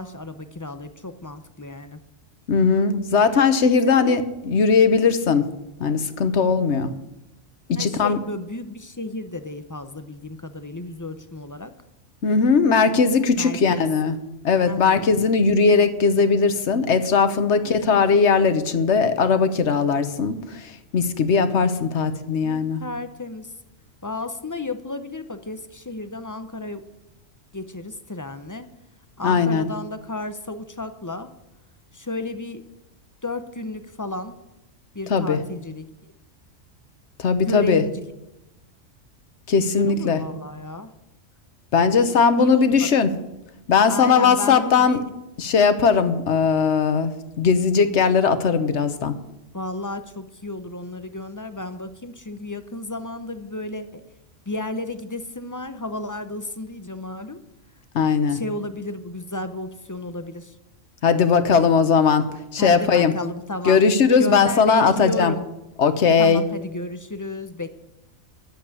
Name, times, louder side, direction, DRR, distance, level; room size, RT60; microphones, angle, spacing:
voice 1, 0.0-2.0 3.8-4.2 7.7-11.7 13.4-13.9 14.6-15.1 17.5-18.5 22.4-23.5 24.0-26.8 27.5-28.7 29.2-31.3 31.9-32.7 33.2-34.4 34.9-35.9 37.4-38.0 39.6-40.9 42.4-42.9 43.9-45.0 49.5-54.0 54.5-57.4 58.3-60.5 62.6-63.8 64.2-65.4 66.2-67.7, left 2 dB, 25° left, 10 dB, 0.4 m, -33 dB
voice 2, 2.5-5.4 5.8-6.9 7.7-8.2 12.2-14.2 14.4-22.8 29.2-29.6 35.1-35.4 37.2-37.8 39.5-40.2 41.7-43.1 43.7-45.0 45.4-49.1 57.9-58.4 61.0-63.1 63.6-65.3 65.8-66.4, left 5 dB, 65° left, 10 dB, 1.2 m, -19 dB
11.5 x 7.8 x 8.3 m, 0.93 s
omnidirectional pair, 1.3 m